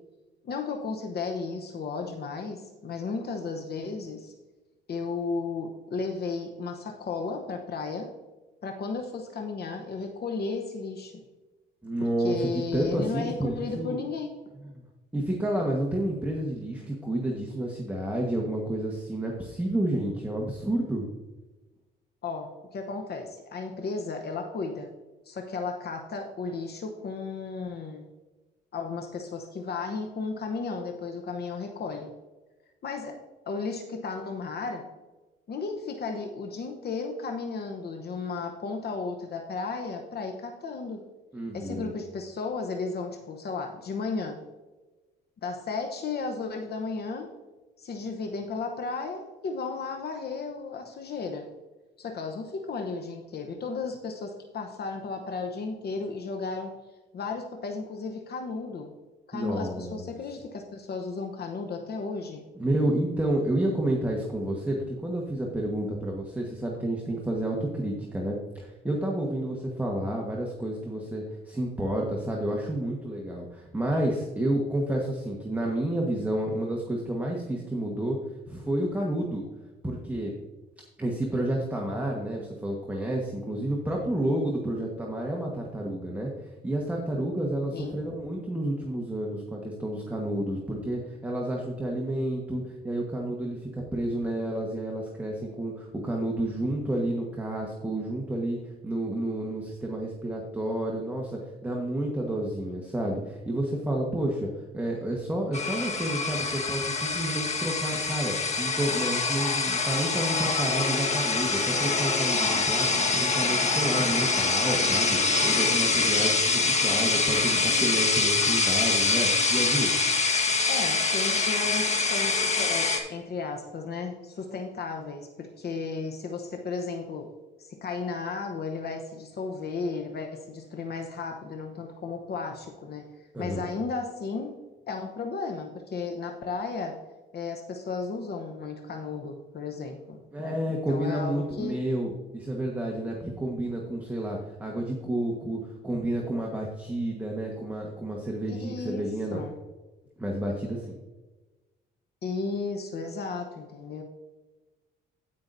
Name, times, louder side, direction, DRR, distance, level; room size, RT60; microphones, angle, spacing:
voice 1, 0.4-4.3 4.9-8.1 8.6-11.1 12.0-14.4 22.2-24.9 25.2-28.0 28.7-32.1 32.8-33.2 33.5-34.8 35.5-41.0 41.5-44.4 45.4-47.3 47.8-51.5 52.0-56.7 57.1-59.0 59.3-62.4 87.7-88.1 120.7-127.3 127.6-133.1 133.4-134.5 134.9-137.0 137.3-141.8 148.5-149.6 152.2-154.0, left 4 dB, 55° left, 4 dB, 0.9 m, -34 dB
voice 2, 11.8-14.0 14.7-14.8 15.1-21.1 41.3-41.9 59.3-60.1 62.6-78.2 78.5-79.4 79.8-80.3 81.0-98.6 98.8-104.5 104.7-119.9 133.3-133.7 140.3-149.4 150.2-151.0, right 1 dB, 5° right, -1 dB, 1.4 m, -30 dB
sound 1, 105.5-123.0, left 3 dB, 35° left, 1.5 m, -25 dB
17.0 x 5.6 x 2.7 m, 1.2 s
cardioid pair, 90°, 20 cm